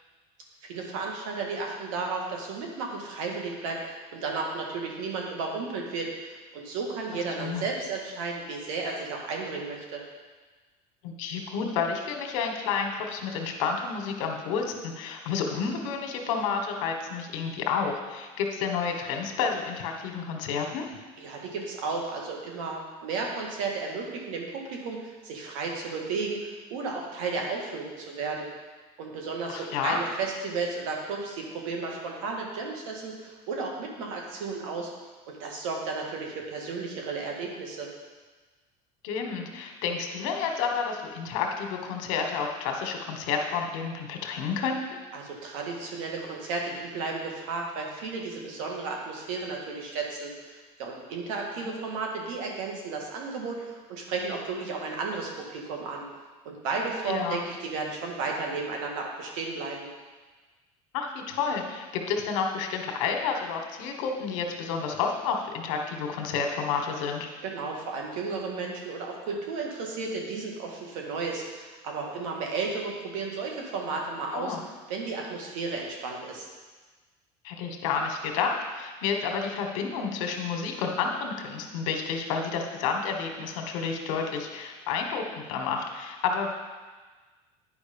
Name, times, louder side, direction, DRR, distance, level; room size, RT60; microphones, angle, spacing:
voice 1, 0.6-10.0 21.2-28.5 29.0-34.9 35.3-37.9 45.1-56.1 56.5-59.9 67.4-74.6 74.9-76.5, right 4 dB, 85° right, 0 dB, 1.8 m, -33 dB
voice 2, 11.0-20.8 29.5-30.0 39.0-45.0 51.6-51.7 57.1-57.4 60.9-67.3 74.3-74.6 77.4-85.2 85.5-86.5, left 6 dB, 80° left, 3 dB, 1.3 m, -30 dB
9.4 x 5.1 x 5.2 m, 1.3 s
supercardioid pair, 130°, 16 cm